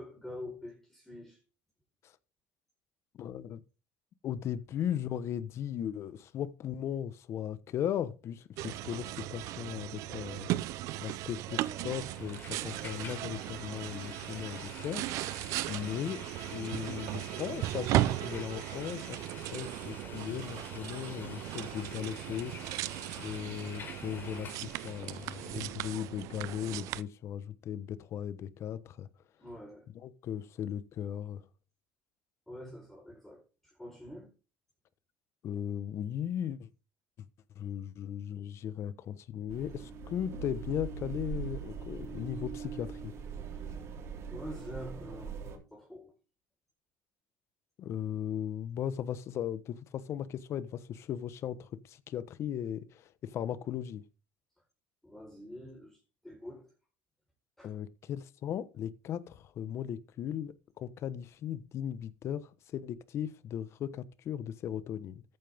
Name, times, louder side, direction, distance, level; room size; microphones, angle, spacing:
voice 1, 0.0-1.4 29.4-29.9 32.5-34.3 43.6-43.7 44.3-46.1 55.0-56.7 57.6-57.8, left 1 dB, 5° left, 4.6 m, -46 dB
voice 2, 3.1-3.6 4.2-10.5 11.0-15.1 15.7-22.5 23.2-29.1 30.0-31.4 35.4-36.7 37.5-43.1 47.8-54.0 57.6-65.2, left 10 dB, 55° left, 1.2 m, -37 dB
sound 1, 8.6-27.0, right 15 dB, 70° right, 0.7 m, -37 dB
sound 2, 11.4-25.6, left 6 dB, 40° left, 4.0 m, -50 dB
sound 3, 39.5-45.6, right 5 dB, 55° right, 3.8 m, -41 dB
14.0 x 9.1 x 3.7 m
supercardioid pair, 100°, 6 cm